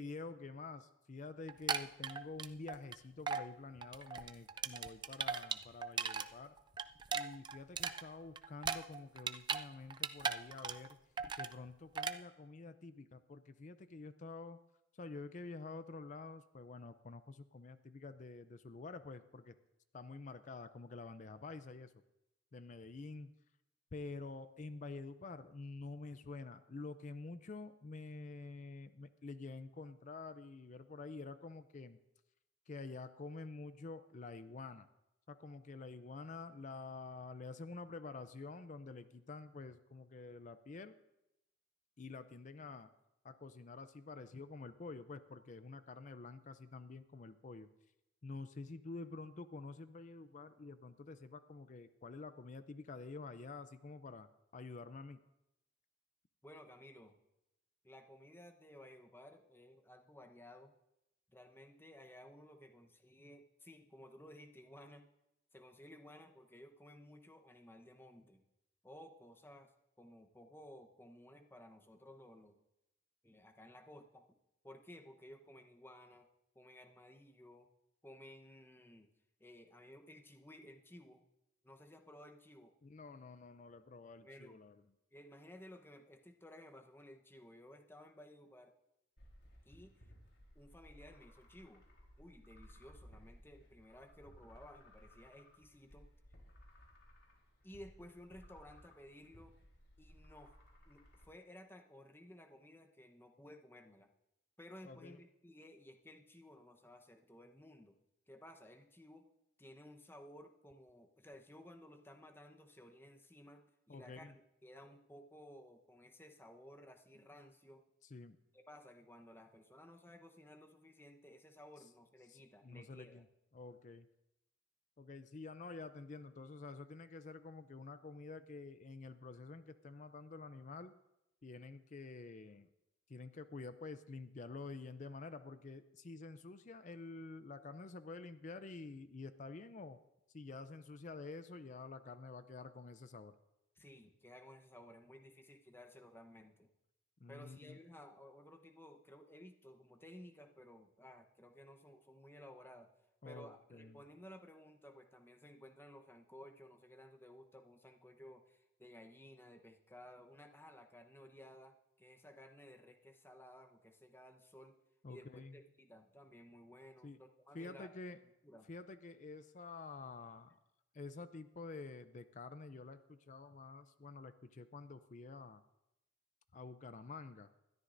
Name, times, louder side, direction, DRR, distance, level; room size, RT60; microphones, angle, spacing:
voice 1, 0.0-6.6 7.1-11.0 11.4-14.6 14.9-19.6 19.9-21.9 22.5-23.3 23.9-32.0 32.7-34.9 35.3-41.0 42.0-42.9 43.2-47.7 48.2-54.3 54.5-55.2 82.8-84.8 104.8-105.2 113.9-114.3 118.1-118.4 122.3-123.3 123.5-124.1 125.0-130.9 131.4-132.7 133.1-140.0 140.3-143.4 147.2-147.8 153.2-154.0 165.0-165.6 167.0-167.2 167.5-168.2 168.7-170.6 170.9-175.6 176.5-177.5, left 3 dB, 40° left, 12 dB, 0.4 m, -49 dB
sound 1, 1.5-3.0 3.3-3.5 3.8-6.3 6.6-9.6 9.9-10.9 11.2-11.5 12.0-12.2, right 5 dB, 25° right, 0.4 m, -38 dB
voice 2, 56.4-57.1 57.8-60.7 61.3-65.1 65.5-68.4 68.8-69.7 70.0-72.6 73.2-74.3 74.6-76.3 76.5-77.7 78.0-79.1 79.4-81.2 81.6-82.8 84.2-84.6 85.1-88.7 89.6-90.1 90.5-91.8 92.2-96.1 97.6-99.5 100.0-100.6 100.8-104.1 104.6-107.9 108.3-109.3 109.6-114.3 114.6-117.8 118.5-123.2 143.8-146.7 147.3-152.9 153.2-164.8 165.1-167.9 168.4-168.7, left 1 dB, 10° left, 4 dB, 0.9 m, -57 dB
sound 2, 89.2-101.2, equal, 70° left, 3.6 m, -61 dB
20.5 x 13.0 x 2.6 m, 0.88 s
head